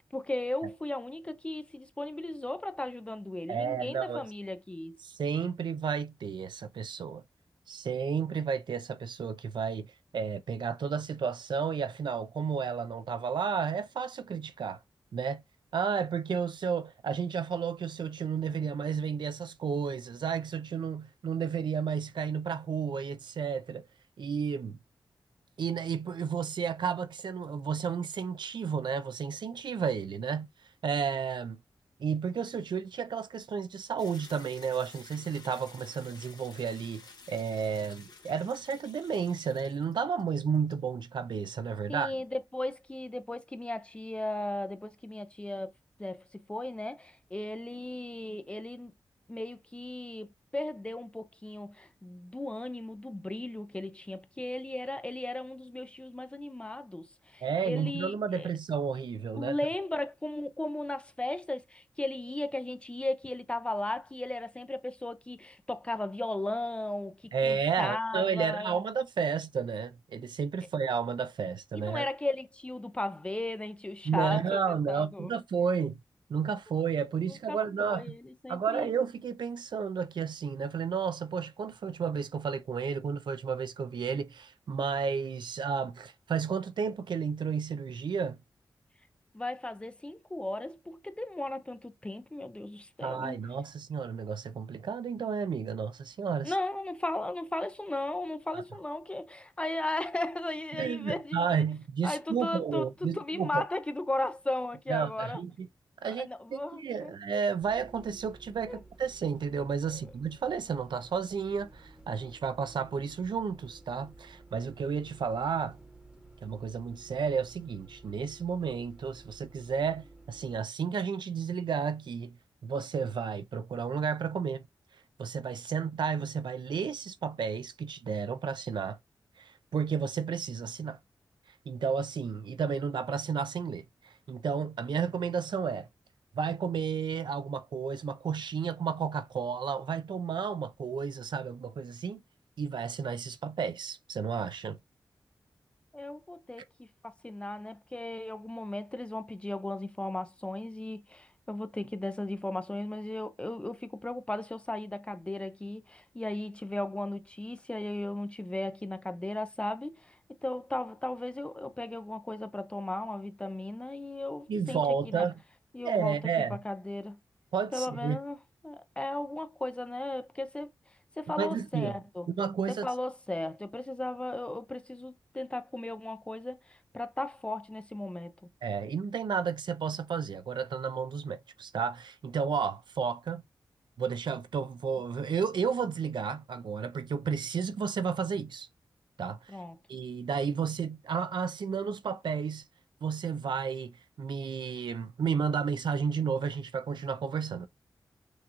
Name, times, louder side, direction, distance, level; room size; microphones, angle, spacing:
voice 1, 0.1-5.0 41.9-45.7 46.0-48.9 49.3-58.5 59.3-68.8 71.8-74.6 74.9-75.3 77.3-78.9 89.3-93.4 96.4-101.6 102.0-105.4 106.2-107.1 108.7-108.8 109.9-110.0 145.9-164.8 165.0-165.3 165.7-166.2 166.5-167.2 167.7-168.4 168.6-170.7 171.2-172.3 172.8-178.3 189.5-189.8, left 1 dB, 15° left, 0.5 m, -36 dB
voice 2, 3.5-4.2 5.0-7.2 7.7-14.8 15.1-15.4 15.7-23.9 24.2-24.8 25.6-30.5 30.8-31.6 32.0-42.1 57.4-59.6 67.3-72.1 74.0-76.0 76.3-78.2 78.5-88.4 93.0-96.5 98.5-98.6 100.8-103.6 104.9-105.7 106.0-115.8 116.4-122.4 122.6-124.6 125.2-129.0 129.4-131.0 131.7-135.9 136.4-142.2 142.6-144.8 164.5-165.4 165.8-166.6 167.5-168.2 171.4-172.0 172.3-172.9 178.6-183.4 184.0-188.7 189.2-189.6 189.9-192.6 193.0-197.7, right 6 dB, 75° right, 0.5 m, -32 dB
sound 1, 34.0-40.3 40.5-40.7, left 4 dB, 60° left, 1.2 m, -53 dB
Bus, 107.6-120.5, right 2 dB, 10° right, 1.0 m, -54 dB
6.2 x 2.4 x 2.9 m
wide cardioid pair, 165°, 8 cm